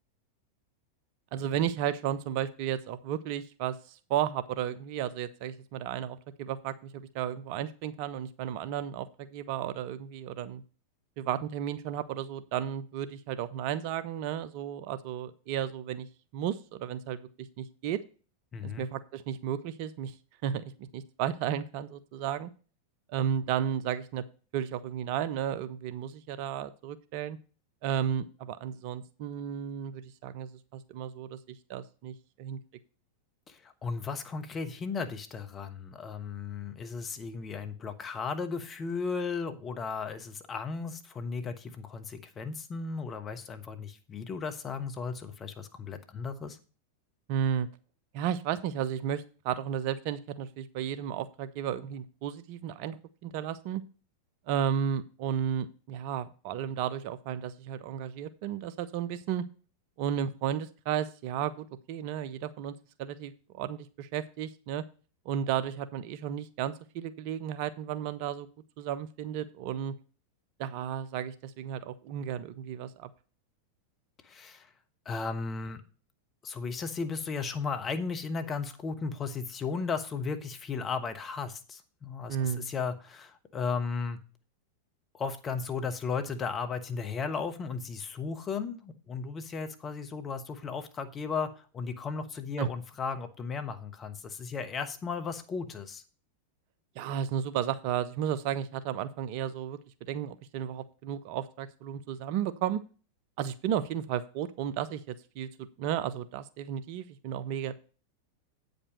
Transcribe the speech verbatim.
Also, wenn ich halt schon zum Beispiel jetzt auch wirklich was vorhabe oder irgendwie also, jetzt sage ich jetzt mal, der eine Auftraggeber fragt mich, ob ich da irgendwo einspringen kann und ich bei einem anderen Auftraggeber oder irgendwie oder einen privaten Termin schon habe oder so, dann würde ich halt auch nein sagen, ne? So also, eher so, wenn ich muss oder wenn es halt wirklich nicht geht, wenn es mir Mhm. faktisch nicht möglich ist, mich ich mich nicht zweiteilen kann sozusagen, ähm, dann sage ich natürlich auch irgendwie nein, ne? Irgendwen muss ich ja da zurückstellen. Ähm, aber ansonsten würde ich sagen, es ist fast immer so, dass ich das nicht hinkriege. Und was konkret hindert dich daran? Ähm, ist es irgendwie ein Blockadegefühl oder ist es Angst vor negativen Konsequenzen oder weißt du einfach nicht, wie du das sagen sollst oder vielleicht was komplett anderes? Hm, ja, ich weiß nicht. Also, ich möchte gerade auch in der Selbstständigkeit natürlich bei jedem Auftraggeber irgendwie einen positiven Eindruck hinterlassen. Ähm, und ja, vor allem dadurch auffallen, dass ich halt engagiert bin, das halt so ein bisschen. Und im Freundeskreis, ja gut, okay, ne, jeder von uns ist relativ ordentlich beschäftigt, ne? Und dadurch hat man eh schon nicht ganz so viele Gelegenheiten, wann man da so gut zusammenfindet. Und da sage ich deswegen halt auch ungern irgendwie was ab. Ähm, so wie ich das sehe, bist du ja schon mal eigentlich in 'ner ganz guten Position, dass du wirklich viel Arbeit hast, ne? Also, es Mhm. ist ja, ähm oft ganz so, dass Leute der Arbeit hinterherlaufen und sie suchen. Und du bist ja jetzt quasi so, du hast so viele Auftraggeber und die kommen noch zu dir und fragen, ob du mehr machen kannst. Das ist ja erst mal was Gutes. Ja, ist eine super Sache. Also, ich muss auch sagen, ich hatte am Anfang eher so wirklich Bedenken, ob ich denn überhaupt genug Auftragsvolumen zusammenbekomme. Also, ich bin auf jeden Fall froh drum, dass ich jetzt viel zu ne, also das definitiv. Ich bin auch mega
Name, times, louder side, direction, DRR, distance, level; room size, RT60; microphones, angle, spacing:
voice 1, 1.3-10.6 11.2-16.1 16.3-18.0 18.6-20.1 20.4-20.6 20.9-22.5 23.1-24.2 24.5-27.4 27.8-32.6 47.3-47.7 48.1-53.0 53.2-53.8 54.5-59.4 60.0-64.8 65.3-68.5 68.8-69.9 70.6-73.1 82.3-82.7 92.6-92.7 97.0-99.8 100.1-102.8 103.4-107.7, right 9 dB, 45° right, 13 dB, 0.6 m, -33 dB
voice 2, 18.5-18.9 33.5-46.6 74.2-74.7 75.0-75.8 76.4-84.2 85.1-96.0, left 5 dB, 25° left, 7 dB, 1.2 m, -35 dB
8.5 x 5.3 x 6.3 m, 0.37 s
figure-of-eight pair, 90°, 0 cm